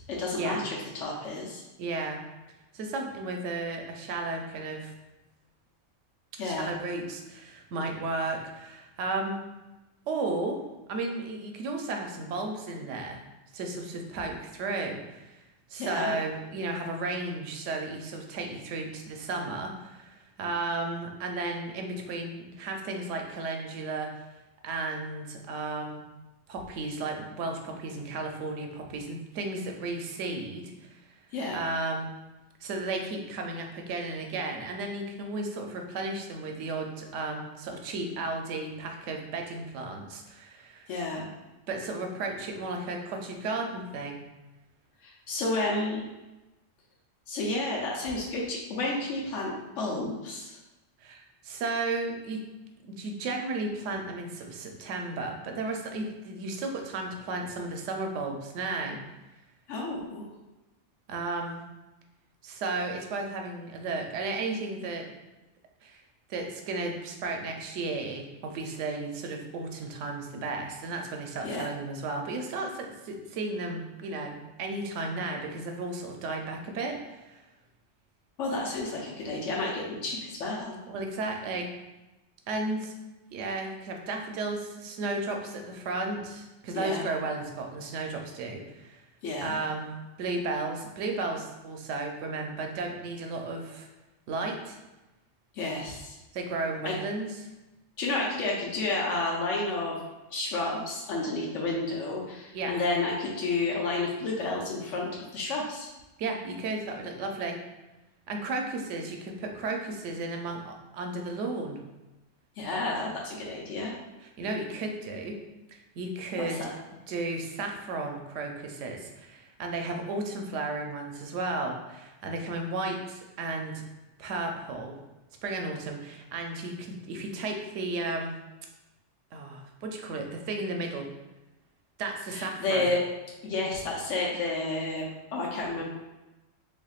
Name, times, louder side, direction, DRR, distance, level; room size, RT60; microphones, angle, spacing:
voice 1, 0.1-1.6 6.4-6.7 15.8-16.2 31.3-31.6 40.9-41.3 45.0-46.0 47.3-50.6 59.7-60.2 71.4-71.7 78.4-80.8 86.7-87.0 89.2-89.7 95.5-96.2 96.8-96.9 98.0-100.0 100.3-105.9 112.6-113.9 116.4-116.7 132.3-133.0 133.4-135.1 135.3-135.8, left 2 dB, 85° left, -3 dB, 1.0 m, -31 dB
voice 2, 1.8-2.2 2.7-4.9 6.4-9.4 10.1-10.6 10.9-13.2 13.5-15.4 15.7-24.1 24.6-26.0 26.5-30.9 31.5-32.1 32.6-40.9 41.7-44.2 51.0-52.4 52.8-59.0 61.1-61.6 62.4-65.1 65.8-66.0 66.3-77.4 80.9-81.7 82.5-82.9 83.3-89.0 89.4-89.9 90.2-93.9 94.3-94.8 96.3-97.3 102.5-102.7 106.2-107.6 108.3-111.8 114.4-115.4 115.7-116.6 117.1-123.8 124.2-125.0 125.4-128.4 129.3-131.1 132.0-132.9, right 3 dB, 80° right, 3 dB, 0.9 m, -34 dB
3.5 x 3.3 x 2.3 m, 1.0 s
omnidirectional pair, 1.3 m